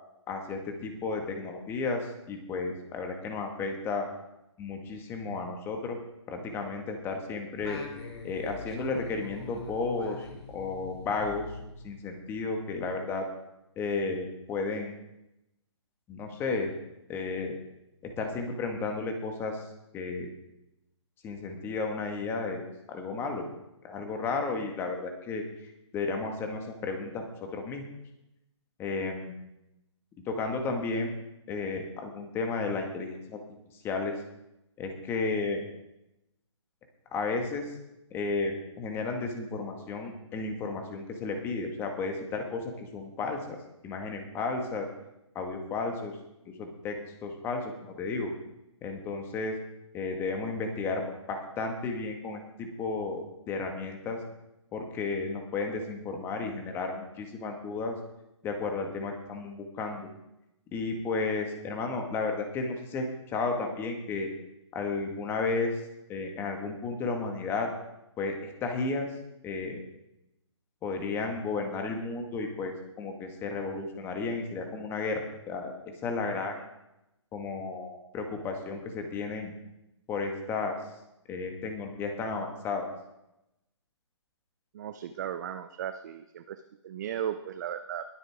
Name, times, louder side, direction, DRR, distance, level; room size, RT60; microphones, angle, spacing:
voice 1, 0.3-4.0 4.6-6.0 6.3-7.8 8.2-10.2 10.5-11.4 11.8-13.2 13.7-14.9 16.1-16.7 17.1-17.5 18.0-19.6 19.9-20.3 21.2-22.6 22.9-23.5 23.8-25.4 25.9-27.8 28.8-29.3 30.3-31.1 31.5-33.4 33.8-34.1 34.8-35.6 37.1-37.7 38.1-43.6 43.8-44.9 45.3-46.1 46.6-47.0 47.2-47.7 48.0-48.3 48.8-49.6 49.9-54.2 54.7-57.9 58.4-60.1 60.7-64.3 64.7-65.7 66.1-67.7 68.2-69.1 69.4-69.8 70.8-75.7 76.0-76.6 77.3-79.5 80.1-80.7 81.3-82.9, left 3 dB, 15° left, 3 dB, 1.8 m, -33 dB
Singing, 7.6-12.3, left 3 dB, 65° left, 3.2 m, -44 dB
voice 2, 84.7-88.1, right 10 dB, 35° right, 10 dB, 0.6 m, -36 dB
21.5 x 8.2 x 3.7 m, 0.87 s
hypercardioid pair, 145°, 15 cm